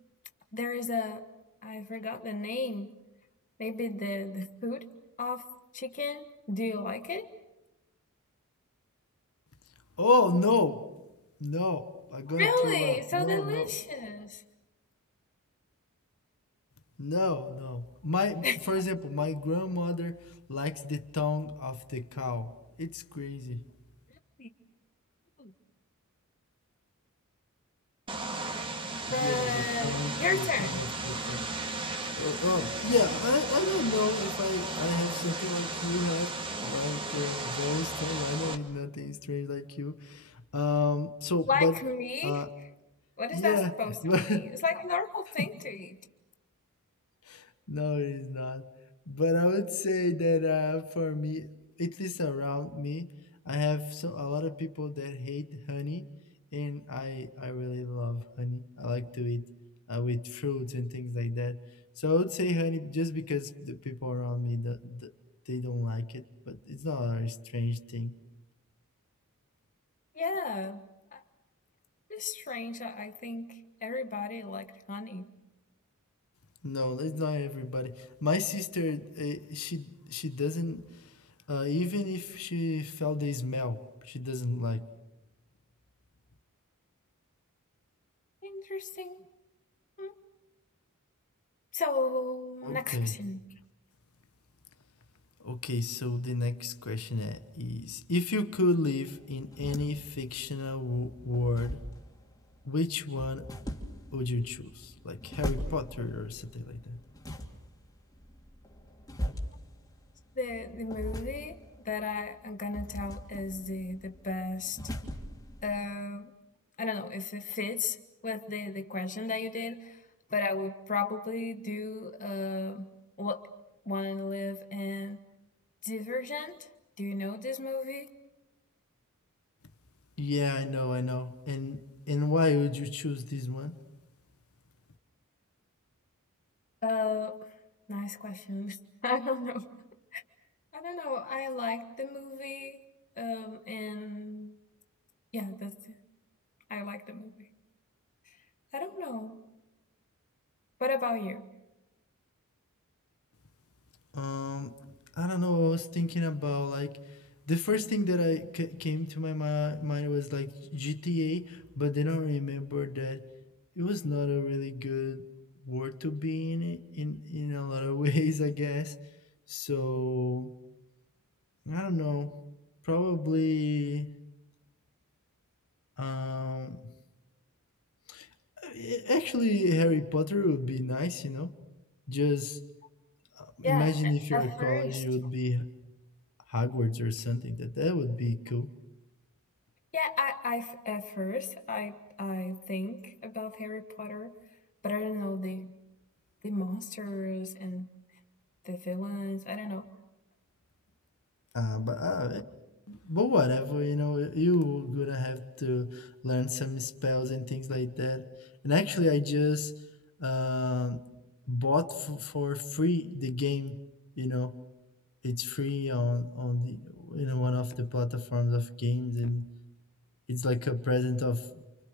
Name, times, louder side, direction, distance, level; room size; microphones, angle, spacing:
voice 1, 0.5-1.2 1.6-2.9 3.6-4.9 5.2-5.4 5.7-7.3 12.3-14.4 18.4-18.6 24.4-24.5 25.4-25.5 29.1-30.8 41.5-42.4 43.2-44.3 44.6-46.0 70.1-70.8 71.1-71.2 72.1-73.5 73.8-75.3 88.4-89.3 90.0-90.1 91.7-93.4 110.3-111.6 111.8-114.8 115.6-116.3 116.8-118.0 118.2-120.0 120.3-122.9 123.2-123.5 123.9-125.2 125.8-126.7 127.0-128.1 136.8-137.4 137.9-138.8 139.0-139.7 140.1-140.2 140.7-142.8 143.2-144.6 145.3-146.0 146.7-147.4 148.7-149.4 150.8-151.4 183.6-185.0 189.9-194.3 194.8-195.7 196.4-197.9 198.6-199.9, left 4 dB, 35° left, 1.4 m, -33 dB
voice 2, 10.0-10.8 11.4-11.8 12.1-13.7 17.0-20.1 20.5-22.5 22.8-23.6 29.1-31.4 32.1-36.3 36.6-41.7 42.2-42.5 43.3-43.7 44.0-44.4 45.4-45.5 47.3-48.7 49.1-51.5 51.8-53.1 53.4-56.1 56.5-59.4 59.9-61.6 62.0-65.1 65.5-68.1 76.6-80.8 81.5-83.8 84.0-84.8 92.6-93.1 95.4-101.8 102.6-103.5 104.1-107.0 130.2-133.8 154.1-154.8 155.2-156.9 157.5-163.2 163.8-165.2 165.6-168.9 169.5-170.5 171.7-172.4 172.8-174.2 176.0-176.8 178.1-178.3 178.6-181.5 182.1-182.6 183.4-185.6 186.5-188.7 201.5-202.4 202.9-208.3 208.6-209.7 210.2-211.0 211.5-213.8 214.2-214.5 215.2-219.5 220.3-221.4, left 3 dB, 85° left, 1.4 m, -30 dB
Vehicle, 28.1-38.6, right 2 dB, 25° right, 2.3 m, -35 dB
sound 1, 99.1-115.8, equal, 15° left, 2.8 m, -41 dB
30.0 x 28.0 x 6.6 m
head